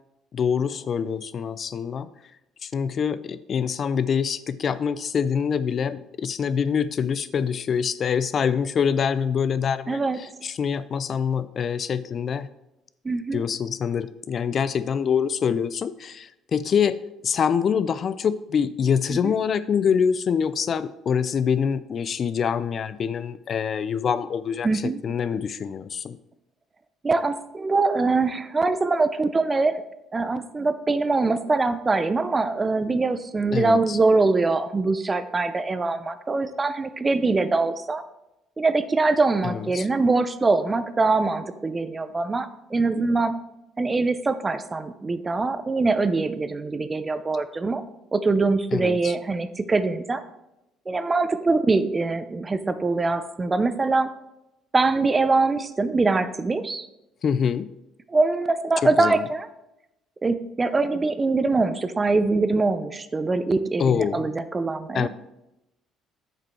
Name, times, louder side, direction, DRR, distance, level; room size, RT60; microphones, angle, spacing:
voice 1, 0.3-2.1 2.6-12.5 13.3-26.2 33.5-34.0 39.4-39.9 48.7-49.2 57.2-57.7 58.8-59.3 63.8-64.3 64.9-65.1, left 7 dB, 45° left, 15 dB, 0.3 m, -25 dB
voice 2, 9.9-10.2 13.0-13.4 19.1-19.2 24.6-25.0 27.0-29.8 30.1-38.0 38.6-43.4 43.8-47.8 48.1-50.2 50.9-54.1 54.7-56.9 58.1-59.5 60.2-65.1, right 3 dB, 25° right, 12 dB, 0.5 m, -23 dB
7.5 x 5.2 x 4.3 m, 0.91 s
cardioid pair, 105°, 0 cm